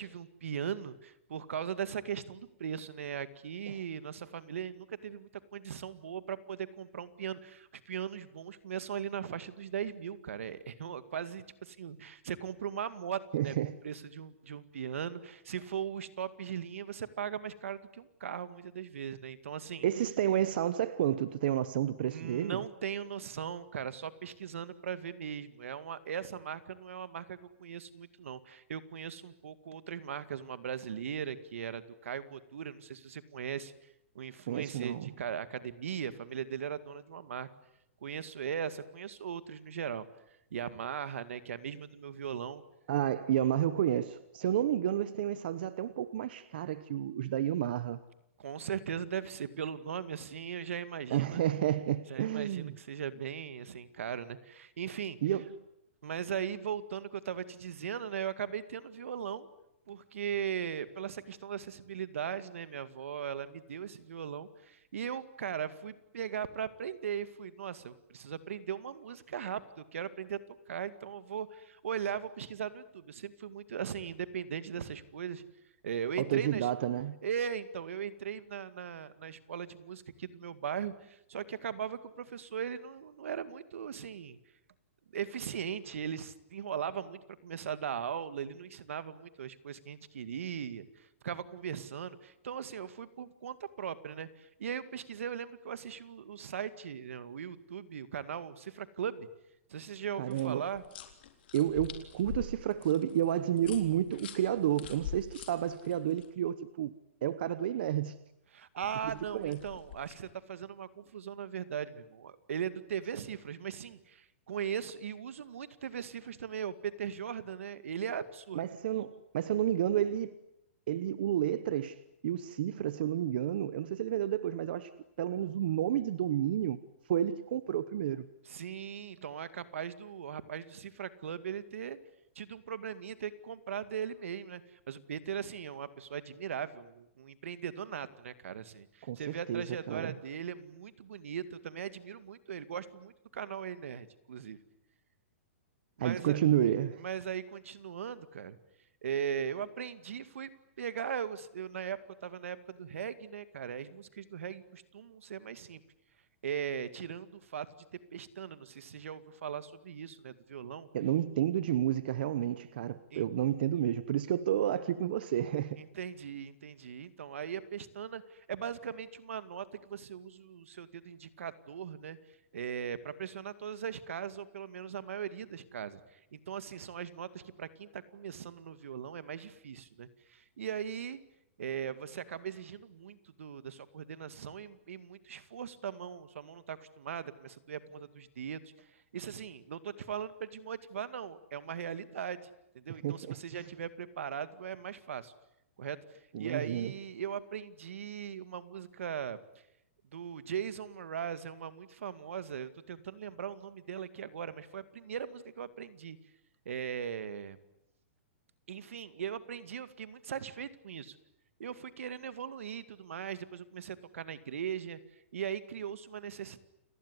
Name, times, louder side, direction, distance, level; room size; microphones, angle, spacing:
voice 1, 0.0-13.5 13.8-19.8 22.1-33.7 34.2-37.5 38.0-40.1 40.5-42.6 48.4-51.5 52.1-55.2 56.0-59.5 59.9-70.4 70.7-75.4 75.8-76.7 77.2-84.4 85.1-90.9 91.2-99.3 99.7-100.8 108.5-118.6 128.5-132.0 132.4-134.6 134.9-144.6 146.0-146.4 147.0-148.6 149.0-150.5 150.8-155.8 156.4-157.7 158.1-160.9 163.1-163.2 165.8-172.2 172.5-181.2 181.6-188.6 189.1-192.4 192.7-195.3 195.8-196.0 196.4-199.4 200.1-206.2 206.7-207.6 208.7-211.2 211.6-215.0 215.3-216.6, right 8 dB, 75° right, 2.1 m, -39 dB
voice 2, 13.3-13.8 19.8-22.6 34.5-35.1 42.9-48.0 51.1-52.8 55.2-55.5 76.2-77.2 100.2-100.6 101.5-106.9 107.2-108.2 109.0-109.6 118.5-120.4 120.9-124.9 125.2-126.8 127.1-128.3 139.0-140.2 146.0-147.0 160.9-165.8 192.9-193.6 196.3-196.9, right 11 dB, 45° right, 1.0 m, -31 dB
sound 1, 100.3-106.3 108.8-110.3, left 9 dB, 50° left, 3.9 m, -45 dB
29.5 x 19.5 x 9.8 m
hypercardioid pair, 175°, 7 cm